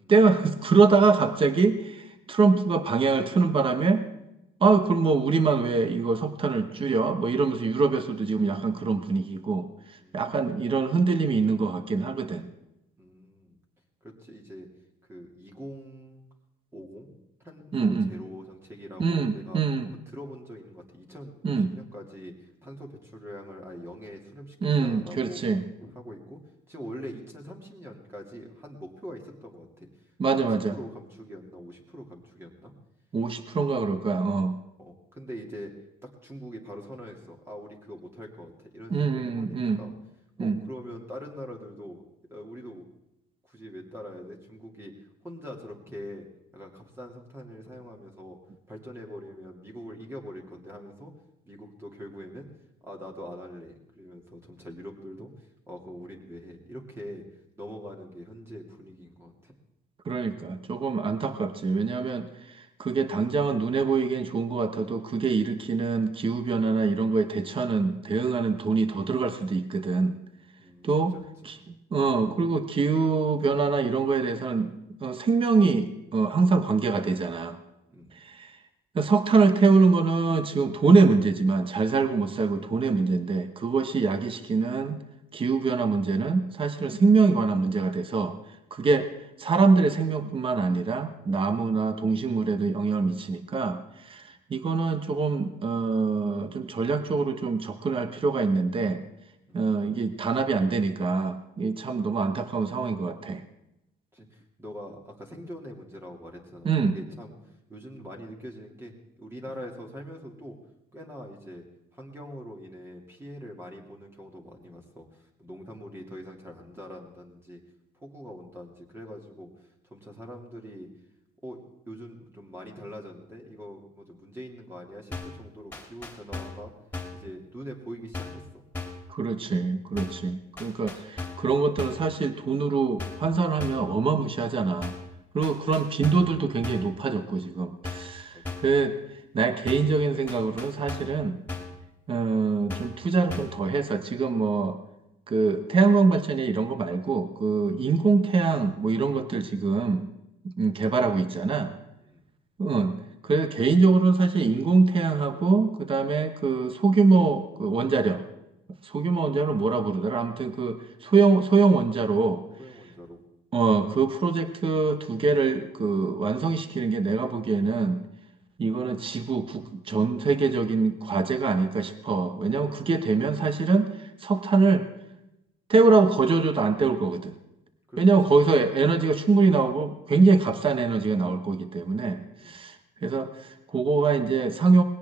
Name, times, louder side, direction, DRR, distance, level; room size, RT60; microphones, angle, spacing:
voice 1, 0.1-4.0 4.6-12.4 17.7-18.1 19.0-19.9 21.4-21.7 24.6-25.6 30.2-30.7 33.1-34.6 38.9-39.8 40.4-40.6 60.0-70.2 70.8-71.1 71.4-71.6 71.9-74.7 75.0-77.6 78.1-78.6 78.9-85.0 85.3-88.3 88.7-89.1 89.4-99.0 99.5-103.4 106.6-107.0 129.1-135.0 135.3-139.0 139.3-141.4 142.1-144.8 145.3-150.0 150.4-151.7 152.6-152.9 153.2-158.2 158.8-162.4 163.5-168.0 168.6-174.9 175.7-177.4 178.0-184.8, right 4 dB, 30° right, 9 dB, 1.1 m, -24 dB
voice 2, 13.0-13.6 14.0-14.7 15.1-16.2 16.7-19.6 19.8-25.4 25.8-26.4 26.7-29.9 30.3-32.7 34.8-35.7 36.0-39.9 40.4-42.0 42.3-42.9 43.4-44.9 45.2-46.3 46.5-48.4 48.7-51.1 51.4-52.5 52.8-57.2 57.6-59.5 70.6-71.5 77.9-78.1 83.9-84.0 88.8-88.9 94.3-94.4 99.5-99.6 104.1-108.9 109.2-110.6 110.9-111.6 111.9-117.6 118.0-120.9 121.4-126.7 127.1-128.4 138.3-138.4 152.1-152.2 162.6-163.2 177.9-178.0 182.4-182.6, equal, 15° right, 0 dB, 2.6 m, -43 dB
sound 1, 125.1-125.4 125.7-126.6 126.9-127.3 128.1-128.5 128.7-129.1 130.0-130.3 130.6-131.5 131.8-132.1 133.0-133.3 133.6-133.9 134.8-135.1 135.4-136.4 136.6-137.0 137.8-138.2 138.5-138.8 139.7-140.0 140.3-141.2 141.5-141.8 142.7-143.0 143.3-143.6, left 3 dB, 10° left, 2.9 m, -37 dB
20.0 x 17.0 x 3.6 m, 0.87 s
cardioid pair, 110°, 17 cm